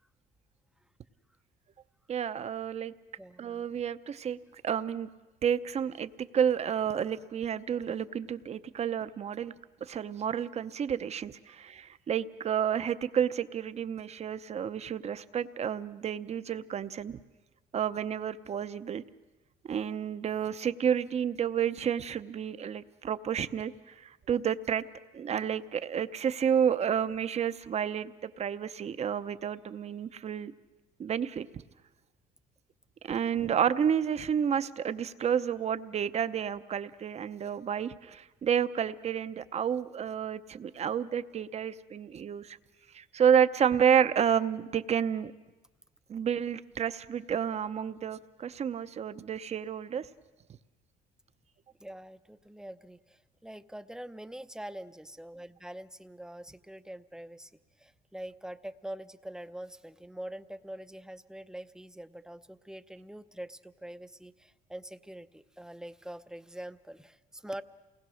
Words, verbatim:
Yeah, uh, like Yeah. uh, we have to say, I mean, take some ethical, uh, like we have to look into the ethical or moral, sorry, moral considerations, like uh, ethical security measures. Uh, we should respect um, the individual consent uh, whenever possible, and uh, security intervention should be like proportional to the threat. Uh, like excessive uh, measures violate the privacy uh, without a meaningful benefit, and organization must uh, disclose what data they have collected and uh, why they have collected, and how uh, it's be- how the data has been used, so that somewhere um, they can build trust with uh, among the customers or the shareholders. Yeah, I totally agree. Like, uh, there are many challenges uh, while balancing uh, security and privacy, like uh, technological advancement. In modern technology has made life easier, but also created new threats to privacy and security. Uh, like, uh, for example, smart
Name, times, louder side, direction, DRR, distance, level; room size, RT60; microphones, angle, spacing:
voice 1, 2.1-2.9 3.4-4.4 4.6-5.1 5.4-9.5 9.8-17.2 17.7-19.0 19.6-24.8 25.1-30.5 31.0-31.6 33.0-42.6 42.9-45.3 46.1-50.1, right 8 dB, 40° right, 13 dB, 0.8 m, -30 dB
voice 2, 51.8-57.5 57.8-67.6, right 1 dB, 5° right, 11 dB, 0.7 m, -44 dB
28.5 x 19.5 x 6.4 m, 1.1 s
cardioid pair, 110°, 17 cm